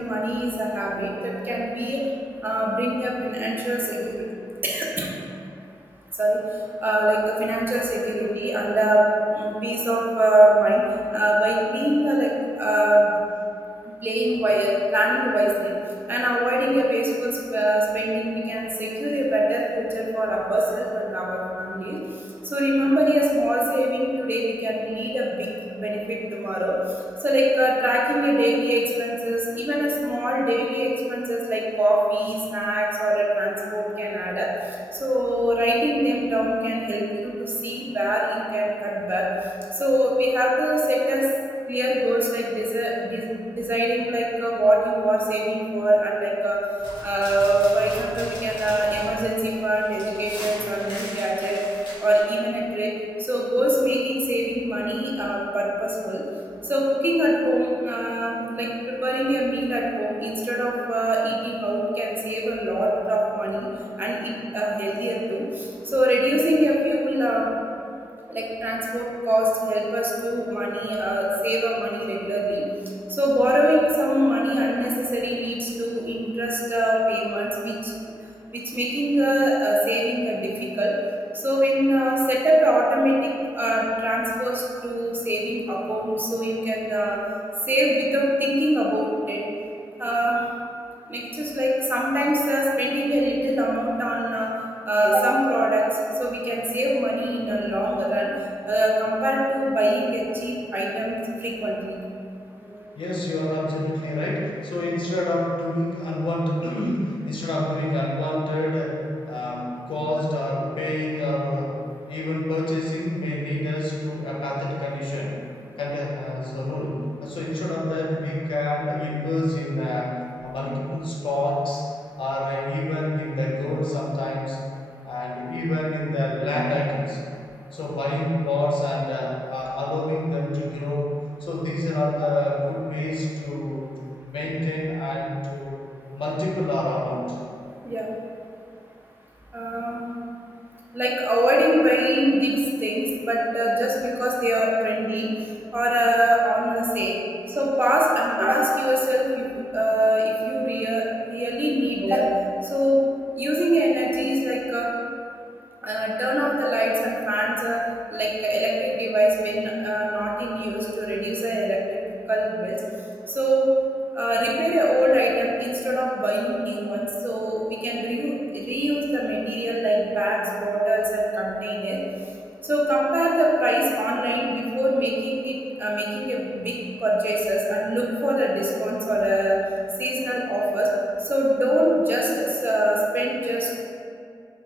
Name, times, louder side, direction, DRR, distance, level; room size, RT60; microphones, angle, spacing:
voice 1, 0.0-2.0 2.4-4.2 4.6-5.1 6.2-6.4 6.8-10.8 11.1-12.3 12.6-13.1 14.0-15.8 16.1-22.0 22.4-26.8 27.2-34.5 35.0-39.3 39.7-41.3 41.7-46.6 47.0-51.6 52.0-52.9 53.3-56.2 56.7-63.7 64.0-67.5 68.3-72.6 73.2-78.1 78.5-80.9 81.3-87.2 87.7-89.4 90.0-90.4 91.1-94.5 94.9-95.9 96.2-98.3 98.7-102.0 102.6-102.9 137.8-138.1 139.5-140.1 140.9-145.3 145.7-147.2 147.5-152.3 152.7-153.1 153.3-154.9 155.8-157.8 158.1-161.8 162.3-162.8 163.3-163.7 164.1-172.0 172.6-179.6 180.0-180.9 181.2-183.8, right 1 dB, 25° right, -3 dB, 0.4 m, -23 dB
sound 1, 46.8-52.2, equal, 65° left, 0.9 m, -38 dB
voice 2, 103.0-111.8 112.1-115.4 115.8-120.1 120.4-121.8 122.2-124.6 125.0-127.2 127.7-131.1 131.4-133.9 134.2-135.8 136.1-137.4, left 1 dB, 85° left, -3 dB, 0.5 m, -27 dB
3.1 x 2.1 x 2.9 m, 2.4 s
wide cardioid pair, 120°, 8 cm